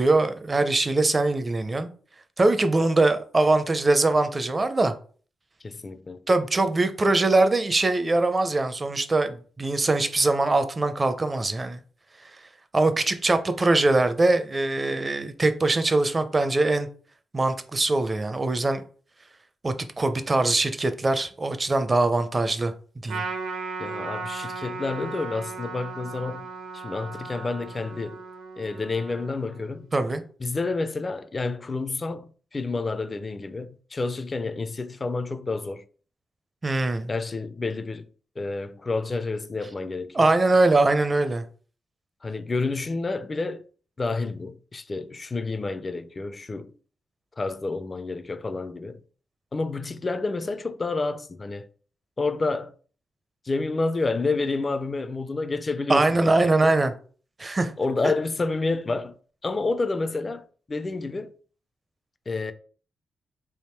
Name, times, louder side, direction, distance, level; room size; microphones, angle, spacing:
voice 1, 0.0-1.9 2.4-4.9 6.3-11.8 12.2-12.3 12.7-16.9 17.3-18.8 19.6-22.7 23.0-23.2 29.9-30.2 36.6-37.1 40.1-41.4 55.9-56.9 57.4-57.7, right 2 dB, 25° right, 0.5 m, -22 dB
voice 2, 5.6-6.2 23.8-26.5 26.7-28.2 28.6-29.9 30.4-35.8 37.1-38.1 38.4-40.3 42.2-43.7 44.0-46.8 47.4-49.0 49.5-51.6 52.2-52.7 53.5-56.8 57.8-59.1 59.4-61.3 62.3-62.5, left 3 dB, 30° left, 0.4 m, -29 dB
Trumpet, 23.1-29.8, right 4 dB, 85° right, 1.0 m, -36 dB
3.5 x 2.6 x 4.5 m
cardioid pair, 100°, 0 cm